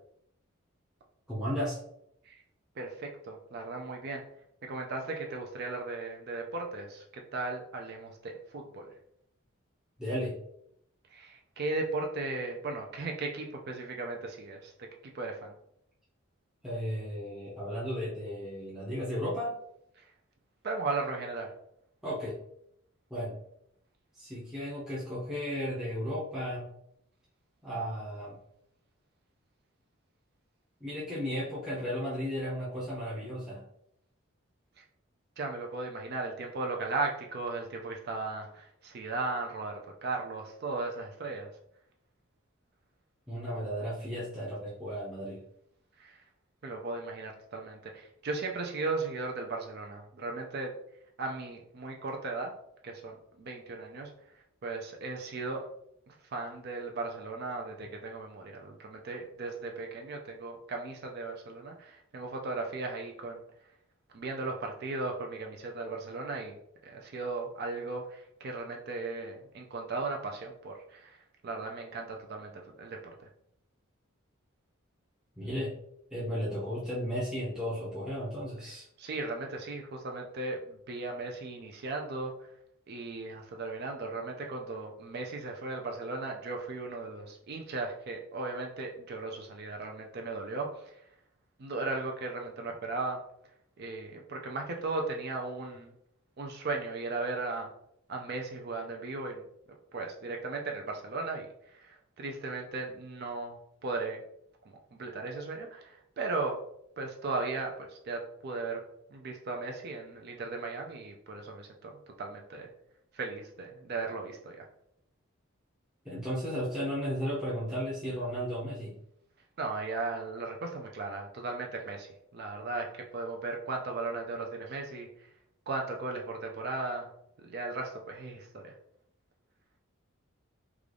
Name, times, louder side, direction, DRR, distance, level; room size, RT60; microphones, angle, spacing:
voice 1, 1.3-1.8 10.0-10.3 16.6-19.5 22.0-22.4 23.1-23.4 24.2-26.7 27.6-28.4 30.8-33.6 43.3-45.4 75.4-75.7 76.1-78.9 116.0-118.9, equal, 5° right, -7 dB, 0.6 m, -34 dB
voice 2, 2.8-4.2 4.6-8.9 11.1-14.9 15.1-15.5 20.0-20.1 20.6-21.5 34.8-34.9 35.4-41.5 46.0-46.2 46.6-50.7 51.2-52.5 52.8-54.1 54.6-55.7 56.1-63.4 64.1-66.6 66.8-73.0 79.0-82.5 82.9-91.0 91.6-93.2 93.8-95.9 96.4-97.7 98.1-99.4 99.9-104.2 104.7-106.6 107.0-108.8 109.1-112.7 113.1-114.7 119.6-125.3 125.7-127.1 127.4-128.7, right 3 dB, 50° right, 1 dB, 0.4 m, -37 dB
3.7 x 2.4 x 3.3 m, 0.74 s
head